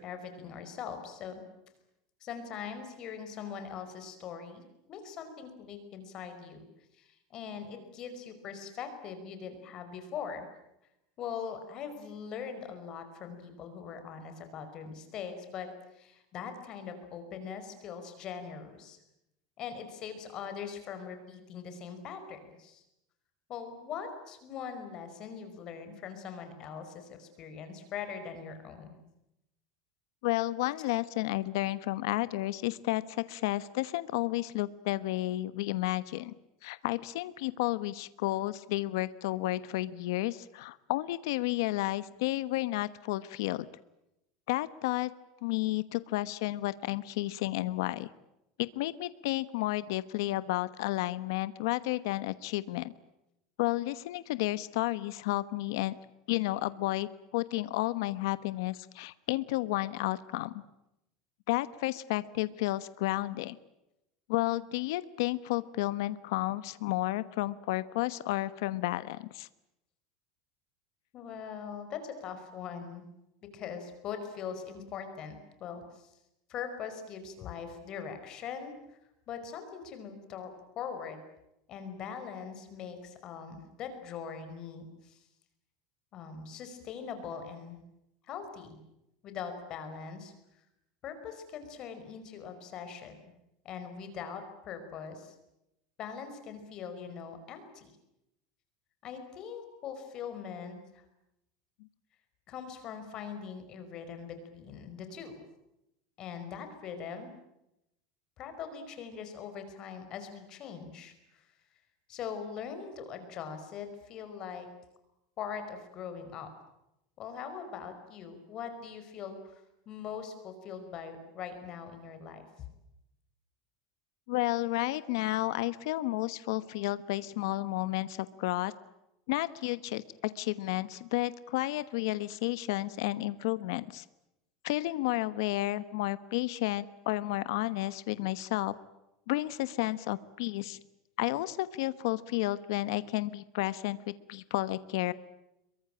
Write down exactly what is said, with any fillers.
everything ourselves. So sometimes hearing someone else's story makes something click inside you, and it gives you perspective you didn't have before. Well, I've learned a lot from people who were honest about their mistakes, but that kind of openness feels generous, and it saves others from repeating the same patterns. Well, what's one lesson you've learned from someone else's experience rather than your own? Well, one lesson I learned from others is that success doesn't always look the way we imagine. I've seen people reach goals they worked toward for years only to realize they were not fulfilled. That taught me to question what I'm chasing and why. It made me think more deeply about alignment rather than achievement. Well, listening to their stories helped me and you know avoid putting all my happiness into one outcome. That perspective feels grounding. Well, do you think fulfillment comes more from purpose or from balance? Well, that's a tough one because both feels important. Well, purpose gives life direction, but something to move to- forward, and balance makes um, that journey um, sustainable and healthy. Without balance, purpose can turn into obsession, and without purpose, balance can feel, you know, empty. I think fulfillment comes from finding a rhythm between the two. And that rhythm probably changes over time as we change. So learning to adjust it feel like part of growing up. Well, how about you? What do you feel most fulfilled by right now in your life? Well, right now, I feel most fulfilled by small moments of growth, not huge ach- achievements, but quiet realizations and improvements. Feeling more aware, more patient, or more honest with myself brings a sense of peace. I also feel fulfilled when I can be present with people I care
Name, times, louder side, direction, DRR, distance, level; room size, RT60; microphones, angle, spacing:
voice 1, 0.0-1.4 2.2-6.6 7.0-10.5 11.2-15.7 15.9-19.0 19.6-22.8 23.5-29.0 71.1-73.0 73.5-76.1 76.5-78.7 79.3-80.5 80.7-81.2 81.7-85.2 86.1-87.8 88.3-88.8 89.2-90.3 91.0-93.2 93.6-95.3 96.0-97.9 99.0-101.0 102.5-105.4 106.2-107.3 108.4-111.4 112.1-114.7 115.4-116.5 117.2-119.6 119.8-122.5, left 7 dB, 35° left, 7 dB, 5.1 m, -41 dB
voice 2, 30.2-36.3 36.6-43.7 44.5-45.1 45.4-48.1 48.7-52.9 53.6-55.9 56.3-60.5 61.5-63.6 64.3-69.5 124.3-128.7 129.3-134.0 134.6-138.7 139.3-140.8 141.2-145.1, left 18 dB, 75° left, 15 dB, 1.1 m, -32 dB
27.0 x 23.0 x 8.9 m, 0.86 s
supercardioid pair, 160°, 2 cm